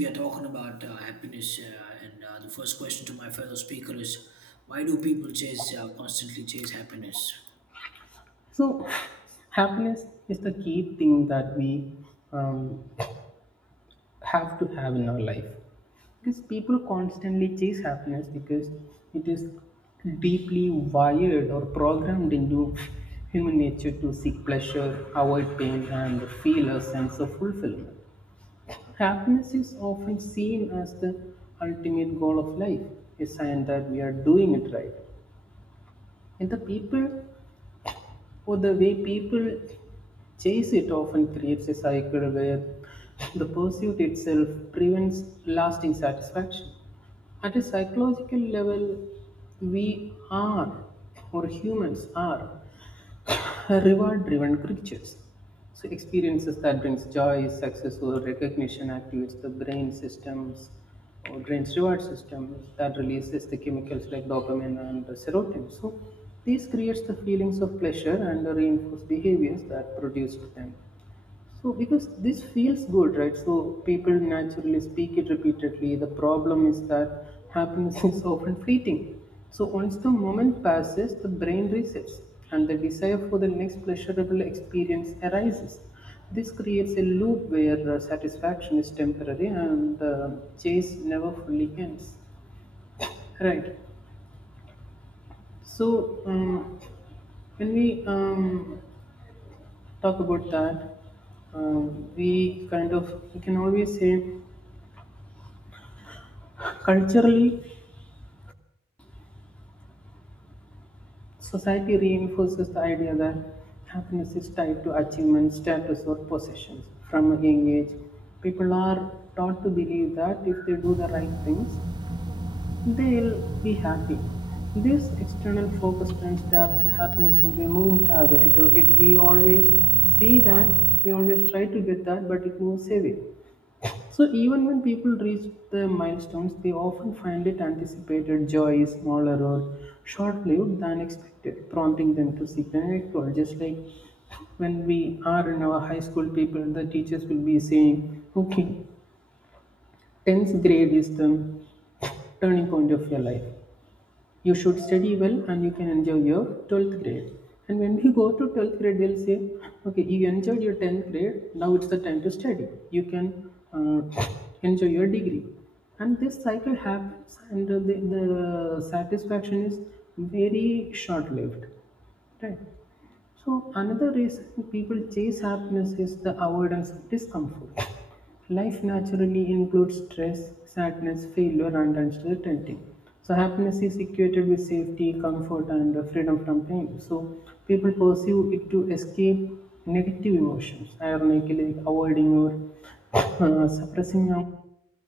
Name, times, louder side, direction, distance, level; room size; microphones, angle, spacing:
voice 1, 0.0-7.4, right 4 dB, 90° right, 1.8 m, -33 dB
voice 2, 8.6-9.1 9.5-10.0 10.3-11.9 12.3-13.1 14.2-15.4 16.2-18.7 19.1-19.4 20.0-27.9 28.7-31.1 31.6-32.8 33.2-34.9 36.4-37.1 37.8-38.0 38.5-39.6 40.4-46.7 47.4-49.0 49.6-50.0 50.3-50.8 51.3-52.5 53.3-55.1 55.8-60.5 61.2-66.0 66.5-70.7 71.6-77.1 77.5-79.0 79.6-82.2 82.5-85.7 86.0-92.0 93.0-93.6 95.7-96.9 97.6-98.8 99.4-99.6 100.0-100.8 101.5-103.1 103.4-104.2 105.7-106.3 106.6-107.5 111.4-113.4 113.9-116.8 117.1-117.9 118.4-119.1 119.4-121.7 122.8-124.2 124.5-129.7 130.2-130.7 131.0-133.2 133.8-139.6 140.1-141.1 141.4-143.8 144.3-148.0 148.3-148.7 150.3-151.5 152.0-152.1 152.4-153.4 154.4-157.2 157.7-162.7 162.9-163.3 163.7-164.3 164.6-165.4 166.0-167.1 167.4-169.8 170.2-171.5 172.4-172.6 173.5-177.9 178.5-180.4 180.8-182.8 183.3-187.2 187.7-189.5 189.9-192.5 192.8-194.4, equal, 5° left, 2.5 m, -25 dB
sound 1, 120.8-131.0, right 1 dB, 20° right, 0.9 m, -31 dB
sound 2, 126.1-126.2 126.5-131.5, right 16 dB, 65° right, 1.2 m, -18 dB
22.0 x 17.5 x 7.6 m
head